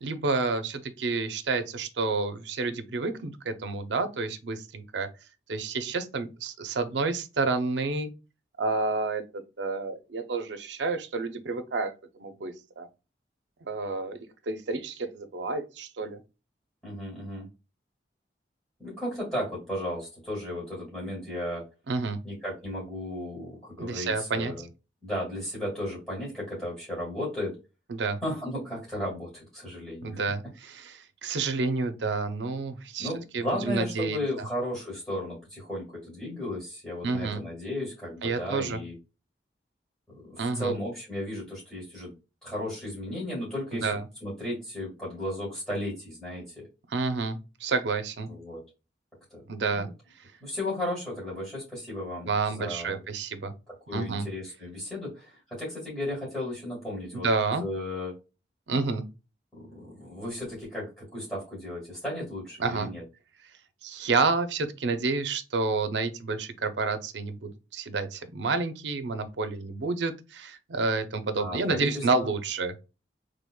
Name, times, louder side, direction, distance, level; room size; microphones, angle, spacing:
voice 1, 0.0-5.1 5.5-8.1 8.6-11.9 12.2-12.9 13.7-14.2 14.5-16.2 21.9-22.2 23.8-24.5 27.9-28.2 30.0-33.1 33.3-34.5 37.0-37.4 38.2-38.8 40.4-40.8 43.7-44.0 46.9-48.3 49.5-49.9 52.2-53.5 53.9-54.3 57.1-57.6 58.7-59.0 62.6-62.9 63.8-72.7, right 3 dB, 85° right, 0.6 m, -29 dB
voice 2, 16.8-17.5 18.8-21.6 22.2-24.6 25.0-27.6 28.2-30.2 33.0-38.9 40.1-42.1 42.4-43.9 44.2-46.7 48.3-48.6 49.3-49.4 49.7-49.9 50.4-53.0 53.7-57.3 57.6-58.2 59.5-63.0 71.4-72.3, left 1 dB, 10° left, 2.1 m, -35 dB
3.6 x 3.3 x 2.3 m
head